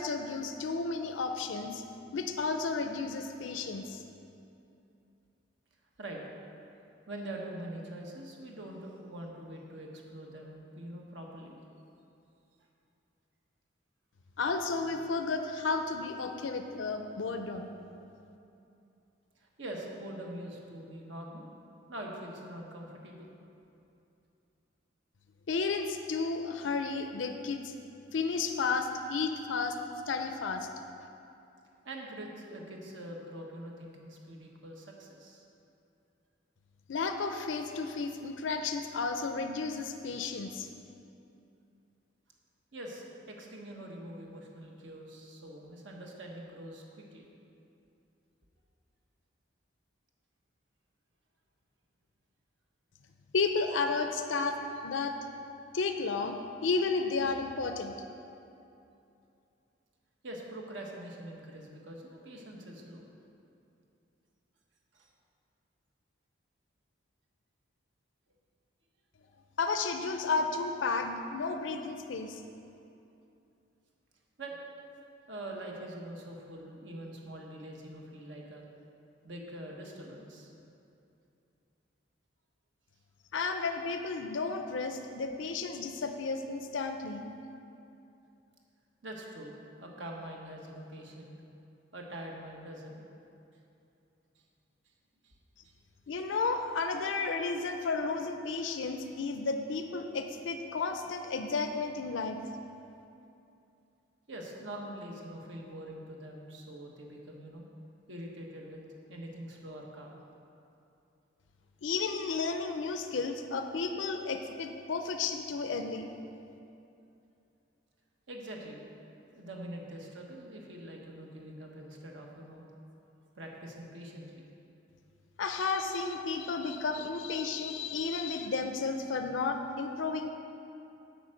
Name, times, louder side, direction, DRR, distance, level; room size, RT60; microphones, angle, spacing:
voice 1, 0.0-1.8 2.1-4.0 14.4-17.7 25.5-27.7 28.1-29.8 30.1-30.7 36.9-40.7 53.3-55.2 55.7-57.9 69.6-72.4 83.3-87.3 96.1-102.4 111.8-116.1 125.4-130.3, left 4 dB, 75° left, 6 dB, 0.5 m, -32 dB
voice 2, 7.1-11.6 19.3-21.5 21.9-23.3 31.8-35.4 42.7-47.2 60.2-63.0 64.9-65.1 74.4-74.6 75.3-78.6 79.2-80.5 89.0-91.3 91.9-93.0 95.2-95.3 95.6-95.7 104.3-107.6 108.1-108.8 109.1-110.2 118.3-118.8 119.3-122.6 123.3-124.4, right 1 dB, 70° right, 0 dB, 1.3 m, -44 dB
8.1 x 5.6 x 7.7 m, 2.7 s
head